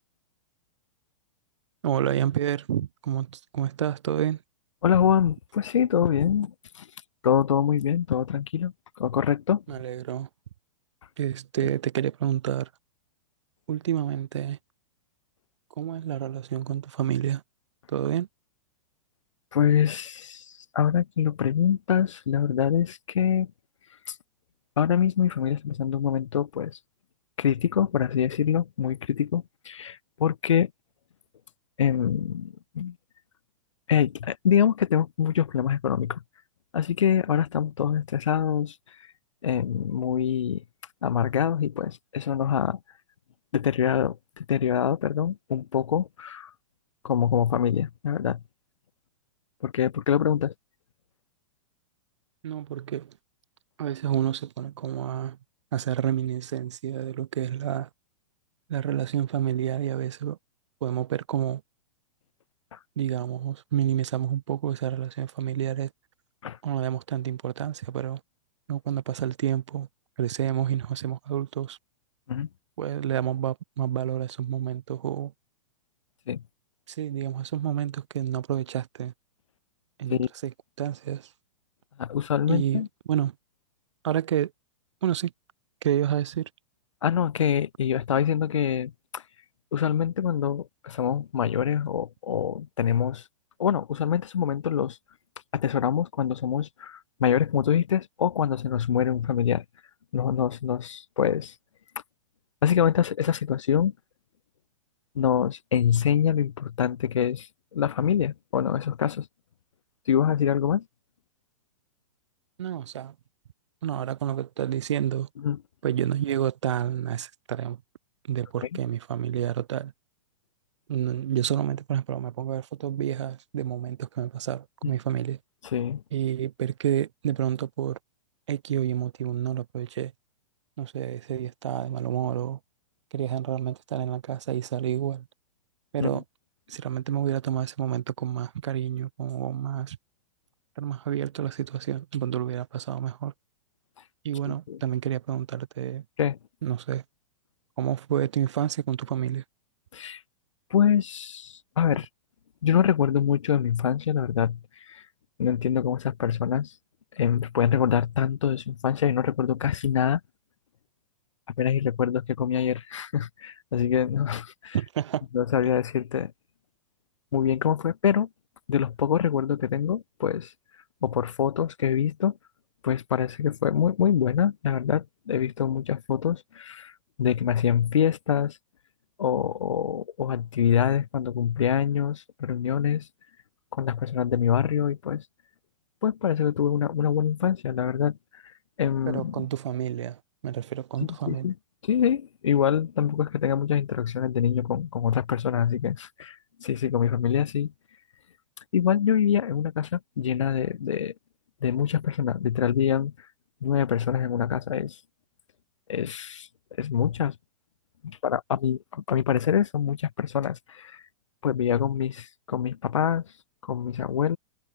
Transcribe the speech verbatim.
Hola, Jean-Pierre, ¿cómo, cómo estás? ¿Todo bien? Hola Juan, pues sí, todo bien, todo, todo muy bien, todo tranquilo, todo correcto. Me alegro. Este, te quería preguntar, últimamente, ¿cómo es la relación con tu familia? ¿Todo bien? Pues ahora que lo preguntas, la verdad es que ahora mismo mi familia está pasando un momento pues crítico, por así decirlo, muy crítico, porque em, eh, digamos que tengo muchos problemas económicos. Así que ahora estamos todos estresados, em, muy amargados y pues eso nos ha deteriorado, deteriorado, perdón, un poco como, como familia, la verdad. ¿Por qué, por qué lo preguntas? No, porque a veces uno se pone como a hacer reminiscencia de lo que es la, la relación familiar y a veces podemos ver como, digamos, minimizamos un poco esas relaciones familiares, no le damos tanta importancia, pero ¿no? Cuando pasa el tiempo, crecemos y nos hacemos adultos, Ujú. pues le damos va- más valor a esos momentos o, Sí, sí, digamos, esos momentos que no aprovechaste en sí. otras circunstancias. Ah, Y usualmente, bueno, ahora que, bueno, sí, ¿qué ibas a decir? ah, no, que yo estaba diciendo que usualmente cuando somos mayores o, o tenemos, bueno, usualmente esos momentos los atesoramos cuando somos mayores, como tú dijiste, o cuando se nos muere un familiar. Nos, nos, nos, pues, básicamente esa esa situación nos enseña lo importante que es la familia, o no, esos casos. ¿Tú ibas a decir algo más? No, o sea, bueno, ahora con lo que estás diciendo, Ujú. pues yo no llego tan a ese extremo de por Ok. qué mi familiar o tal. No, yo solamente, por ejemplo, me pongo a ver fotos viejas de momentos que me pasaron con mi familia Sí, y ver que de pronto por X o Y motivo no lo aproveché. No sé, ese día estaba de mal humor o quería realmente estar en la casa y salí igual. ujú, Pero si realmente me hubiera tomado ese momento con más cariño, como más, estar más abierto a la situación, cuando lo hubiera pasado mejor. Y sí, bueno, sí. también quería preguntarte, ¿Qué? no sé, ¿cómo fue tu infancia con tu familia? Pues, a ver, yo no recuerdo mucho de mi infancia, la verdad. No entiendo cómo esas personas em, pueden recordar tanto de su infancia y no recuerdo casi nada. Apenas y recuerdo que comí ayer. Así que no, no sabría decirte muy bien cómo fue, pero de los pocos recuerdos que tengo, pues, o por fotos que he visto, pues parece que fue muy, muy buena, la verdad. He visto muchas fotos de que me hacían fiestas o, o- o actividades cuando cumplía años, reuniones con las personas de mi barrio y pues, pues parece que tuve una, una buena infancia, la verdad. Pero Em, con tu familia, me refiero con tu sí, sí, familia. sí, sí, sí. Igual tampoco es que tenga muchas interacciones de niño con, con otras personas, así que sí, sí, con mi familia sí. Igual yo vivía en una casa llena de, de, de muchas personas, literal vivían nueve personas en una casa, es, es, es muchas, para, a mi, a mi parecer son muchas personas. Pues vivía con mis, con mis papás, con mis abuelos.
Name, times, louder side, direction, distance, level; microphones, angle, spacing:
voice 1, 1.8-4.4 9.7-10.3 11.2-12.7 13.7-14.6 15.8-17.4 17.9-18.3 52.4-53.1 53.8-55.4 55.7-57.9 58.7-60.4 60.8-61.6 63.0-65.9 66.6-68.2 68.7-69.9 70.2-71.8 72.8-75.3 76.9-79.1 80.0-81.3 82.5-83.3 84.0-84.5 85.0-85.3 85.8-86.5 112.6-113.1 113.8-115.3 115.8-117.8 118.3-119.9 120.9-125.4 126.1-128.0 128.5-130.1 130.8-132.6 133.1-135.3 135.9-136.2 136.7-140.0 140.8-143.3 144.2-146.0 146.6-147.0 147.8-149.4 164.7-165.3 189.1-191.5, right 10 dB, 60° right, 0.5 m, -29 dB
voice 2, 4.8-6.9 7.2-8.7 9.0-9.6 19.5-20.4 20.7-23.5 24.1-24.2 24.8-26.8 27.4-30.7 31.8-32.9 33.9-36.2 36.7-38.7 39.4-40.6 41.0-42.8 43.5-46.5 47.0-48.4 49.6-50.5 62.7-62.8 66.4-66.6 72.3-72.5 76.3-76.4 80.1-80.3 82.0-82.9 87.0-89.2 89.7-93.2 93.6-95.0 95.5-99.6 100.1-101.5 102.6-103.9 105.1-107.5 107.7-109.3 110.1-110.8 115.4-115.6 124.8-124.9 125.7-126.0 136.0-136.2 144.5-144.8 146.2-146.4 149.9-150.2 150.7-152.1 152.6-154.6 154.9-155.0 155.4-156.7 157.2-160.2 161.6-164.8 165.3-166.3 167.3-168.3 168.7-170.5 171.0-172.3 172.8-176.9 177.2-178.6 179.2-183.1 183.7-185.2 186.0-188.2 188.8-189.5 191.3-191.5 191.9-197.7 198.7-201.1 201.6-203.1 203.6-204.9 205.9-206.5 206.8-207.3 208.0-211.0 211.4-213.2 213.6-214.4, left 9 dB, 65° left, 1.0 m, -25 dB
figure-of-eight pair, 105°, 17 cm